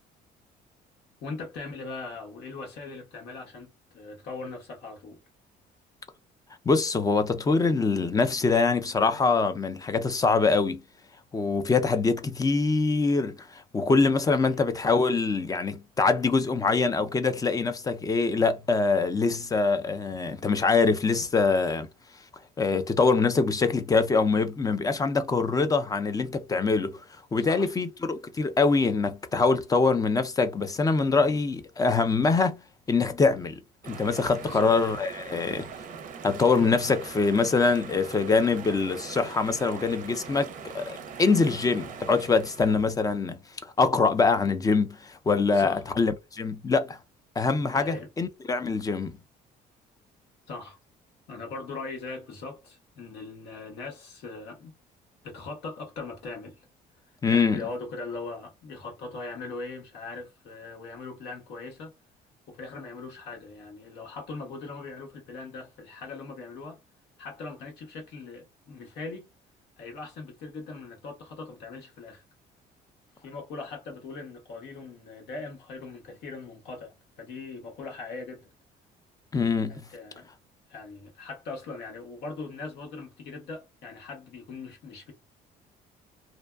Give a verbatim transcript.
وانت بتعمل ايه بقى، وايه الوسائل اللي بتعملها عشان تطور نفسك على طول؟ بص، هو تطوير النفس ده يعني بصراحة من الحاجات الصعبة قوي، وفيها تحديات كتير. وكل مثلا ما انت بتحاول يعني تعدي جزء معين او كده، تلاقي نفسك ايه، لا آه لسه آه انت مش عارف لسه آه، تطور من نفسك بالشكل الكافي، او ما يب- ما بيبقاش عندك الرضا عن اللي انت بتعمله. وبالتالي صح. في طرق كتير قوي انك تحاول تطور من نفسك، بس انا من رأيي اهمها انك تعمل. انت مثلا خدت قرار آه، هتطور من نفسك في مثلا في جانب الصحة مثلا وجانب جسمك، آه، انزل الجيم. ما تقعدش بقى تستنى مثلا اقرأ بقى عن الجيم ولا صح. اتعلم عن الجيم، لا. اهم حاجة ايوه. انت اعمل الجيم. صح. انا برضو رايي زيك بالظبط، ان الناس بتخطط اكتر ما بتعمل. يعني امم. بيقعدوا كده اللي هو بيخططوا هيعملوا ايه مش عارف، آه، ويعملوا بلان كويسه، وفي الاخر ما يعملوش حاجه. يعني لو حطوا المجهود اللي هم بيعملوه في البلان ده في الحاجه اللي هم بيعملوها، حتى لو ما كانتش بشكل مثالي، هيبقى احسن بكتير جدا من انك تقعد تخطط وما تعملش في الاخر. في مقوله حتى بتقول ان قليل دائم خير من كثير منقطع، فدي مقوله حقيقيه جدا. امم. انك آه، يعني حتى اصلا يعني، وبرضه الناس برضه لما بتيجي تبدا، يعني حد بيكون مش مش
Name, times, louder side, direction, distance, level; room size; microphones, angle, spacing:
voice 1, 1.2-5.2 14.4-14.6 27.4-27.7 34.4-34.7 45.5-45.9 47.7-48.1 50.5-50.8 51.3-54.7 55.2-56.6 57.3-61.9 62.5-66.8 67.2-69.3 69.8-72.2 73.2-78.5 79.7-80.3 80.7-85.1, left 3 dB, 80° left, 1.2 m, -40 dB
voice 2, 6.7-10.8 11.3-21.9 22.6-27.0 27.3-32.6 32.9-35.7 36.2-43.4 43.8-47.0 47.4-49.2 57.2-57.6 79.3-79.9, left 4 dB, 20° left, 0.4 m, -24 dB
sound 1, 33.8-42.9, right 6 dB, 50° right, 0.5 m, -42 dB
2.6 x 2.2 x 2.2 m
cardioid pair, 110°, 17 cm